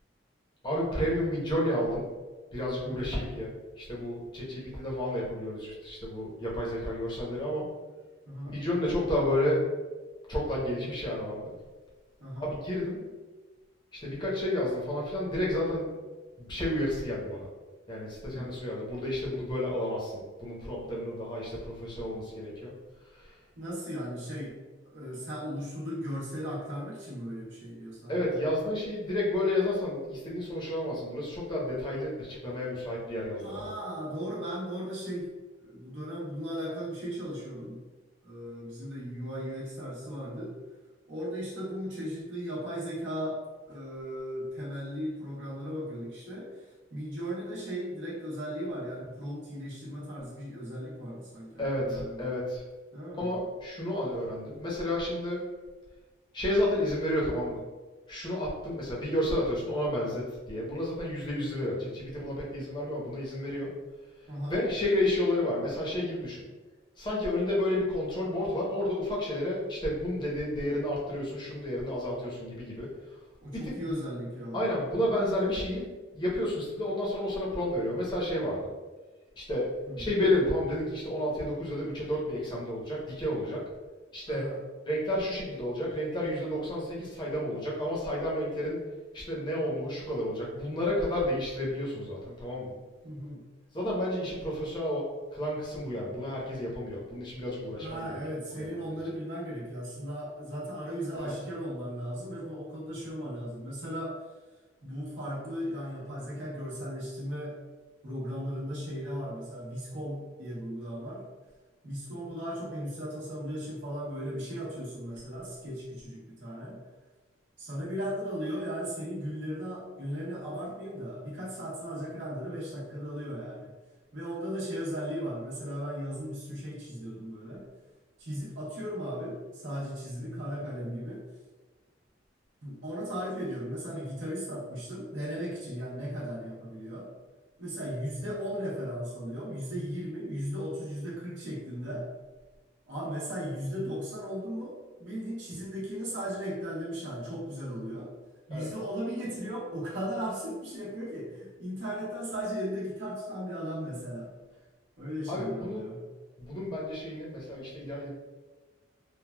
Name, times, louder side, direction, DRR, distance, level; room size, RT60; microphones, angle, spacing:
voice 1, 0.6-2.1 2.5-7.7 8.5-9.6 10.3-11.5 12.4-13.0 14.0-15.9 16.4-17.5 17.9-22.7 23.1-23.4 28.1-33.7 51.6-52.6 53.2-55.4 56.3-57.6 58.1-63.7 64.5-66.4 67.0-72.9 73.5-74.0 74.5-75.9 76.1-78.7 79.4-79.7 80.0-83.6 84.1-84.5 84.9-88.8 89.1-92.7 93.7-95.0 95.3-98.2 98.6-98.9 101.1-101.3 148.5-148.7 155.3-155.9 156.4-158.1, left 1 dB, 25° left, -5 dB, 0.7 m, -31 dB
voice 2, 2.8-3.2 8.3-8.6 12.2-12.6 18.3-18.5 23.6-28.2 33.4-35.3 35.6-37.8 38.2-40.6 41.1-46.6 46.9-52.3 52.9-53.3 64.3-64.6 73.4-74.7 79.9-80.0 84.3-84.6 93.0-93.5 97.8-104.2 104.8-107.6 108.0-111.3 111.8-116.8 117.6-123.7 124.1-127.7 128.2-131.2 132.6-137.1 137.6-142.1 142.9-148.1 148.5-154.3 155.0-156.0, equal, 70° right, -6 dB, 0.8 m, -36 dB
3.1 x 2.2 x 2.2 m, 1.3 s
head